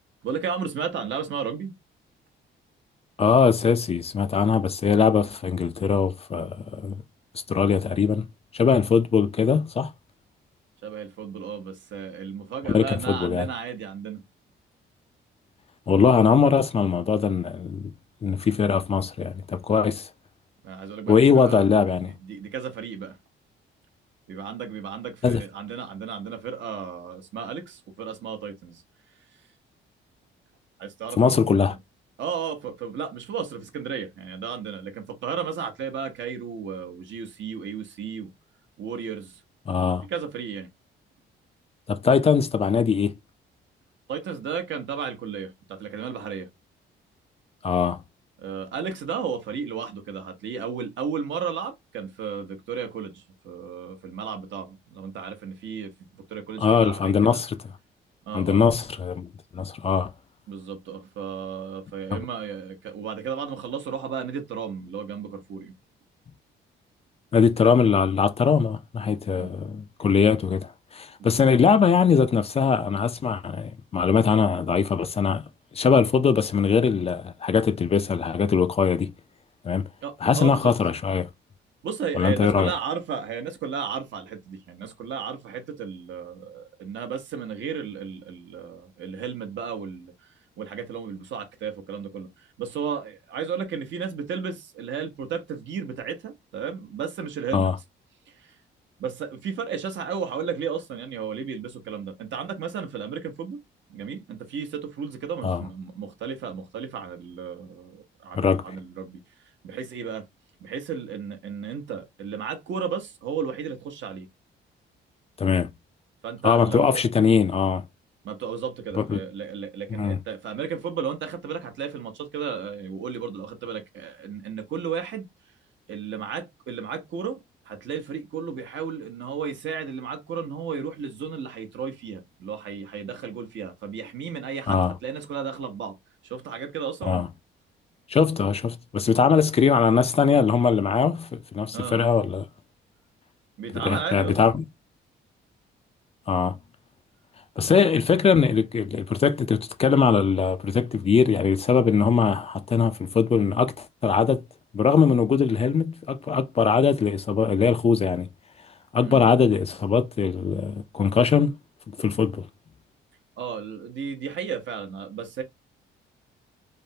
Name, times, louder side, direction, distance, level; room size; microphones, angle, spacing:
voice 1, 0.2-1.7 10.8-14.2 20.6-21.7 22.0-23.2 24.3-28.8 30.8-31.8 32.2-38.3 38.8-39.4 40.0-40.7 44.1-46.5 48.4-57.4 58.2-58.7 60.5-65.7 69.3-69.5 71.2-71.5 80.0-80.7 81.8-97.7 98.3-98.6 99.0-103.6 103.9-109.2 109.6-110.3 110.6-114.3 116.2-117.0 118.2-125.3 125.9-136.0 136.2-137.2 141.7-142.1 143.6-144.4 147.7-147.8 159.0-159.2 163.4-165.4, right 7 dB, 70° right, 0.9 m, -34 dB
voice 2, 3.2-7.0 7.5-8.3 8.5-9.9 12.7-13.5 15.9-17.9 18.2-20.1 21.1-22.1 25.2-25.4 31.2-31.7 39.7-40.0 41.9-43.1 47.6-48.0 56.6-57.6 58.3-60.1 62.1-62.2 67.3-75.4 75.7-79.1 79.6-79.8 80.2-81.3 82.2-82.7 97.5-97.8 105.4-105.6 108.4-108.8 115.4-115.7 116.4-117.8 118.9-119.2 119.9-120.2 134.7-134.9 137.1-137.3 138.1-142.4 143.7-144.6 146.3-146.6 147.6-154.4 154.7-158.3 158.9-161.6 162.0-162.5, left 6 dB, 30° left, 0.4 m, -21 dB
3.3 x 2.1 x 2.7 m
cardioid pair, 90°, 20 cm